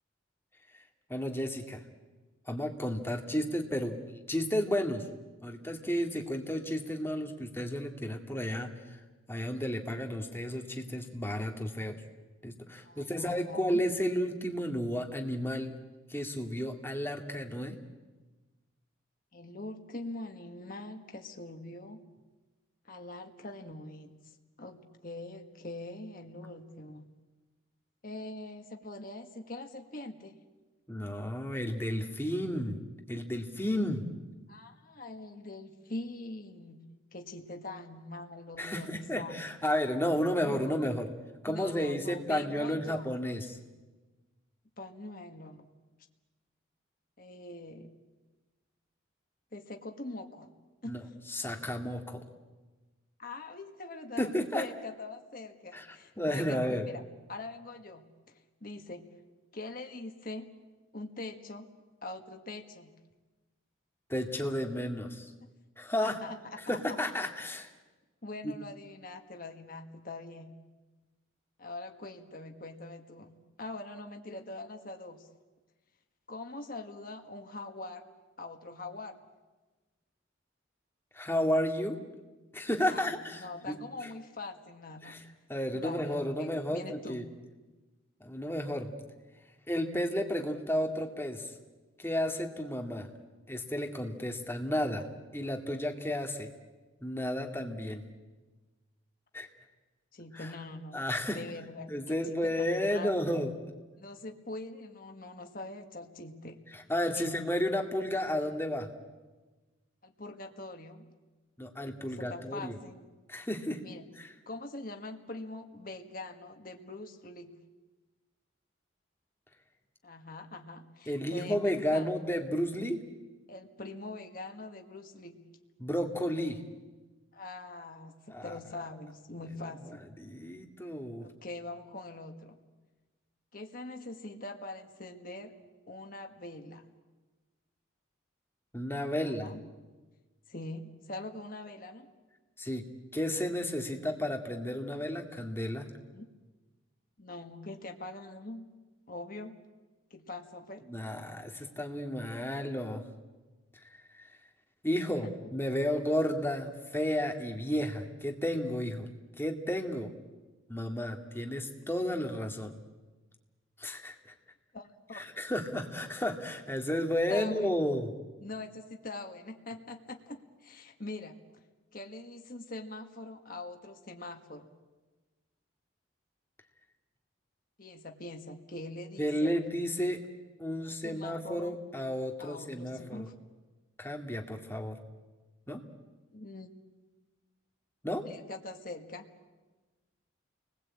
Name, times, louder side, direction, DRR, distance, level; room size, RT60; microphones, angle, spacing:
voice 1, 1.1-1.8 2.5-4.0 4.3-5.1 5.4-9.0 9.3-12.0 12.4-15.7 16.1-17.8 30.9-32.8 33.1-34.0 38.6-41.1 41.4-43.6 50.9-52.2 54.2-54.6 55.7-55.9 56.2-56.9 64.1-65.3 65.8-66.2 66.7-67.7 68.4-68.5 81.1-82.0 82.5-84.1 85.0-85.2 85.5-87.2 88.2-88.9 89.7-91.5 92.0-93.1 93.5-95.1 95.3-96.5 97.0-98.0 99.3-99.5 100.3-100.5 100.9-101.4 101.9-103.5 106.7-108.9 111.6-112.8 113.3-113.8 114.2-114.3 121.1-123.0 125.8-126.6 128.3-128.6 130.2-131.3 138.7-139.5 142.6-142.9 143.1-145.9 150.9-153.0 153.9-154.3 154.8-159.1 159.4-160.1 160.7-162.8 163.8-164.2 165.1-168.1 179.2-180.2 180.6-183.3 184.0-185.0 185.7-185.8 188.0-188.3, equal, 10° left, 3 dB, 2.1 m, -32 dB
voice 2, 12.9-13.8 19.3-22.0 22.9-24.1 24.6-27.1 28.0-30.3 34.5-36.8 37.1-38.9 39.2-39.5 40.4-40.9 41.5-43.1 44.8-45.7 47.2-47.9 49.5-50.5 50.8-51.1 53.2-57.0 57.3-59.2 59.5-60.5 60.9-61.7 62.0-62.9 65.4-65.5 66.0-67.0 68.2-70.5 71.6-73.3 73.6-75.3 76.3-78.0 78.4-79.2 82.9-85.3 85.7-87.2 100.1-103.3 104.0-106.6 107.1-107.4 110.0-111.1 112.0-113.0 113.8-114.0 114.5-117.5 120.0-122.3 123.5-125.4 127.3-130.0 131.2-132.6 133.5-135.5 135.9-136.9 139.2-139.6 140.5-142.1 146.1-146.3 147.2-148.8 149.1-149.6 150.1-150.8 155.2-155.3 164.7-165.3 167.3-167.9 168.4-171.6 171.9-174.7 177.8-179.5 180.8-181.7 182.4-183.3 186.3-186.7 188.2-189.3, left 2 dB, 45° left, 4 dB, 1.8 m, -43 dB
29.5 x 20.5 x 8.7 m, 1.2 s
head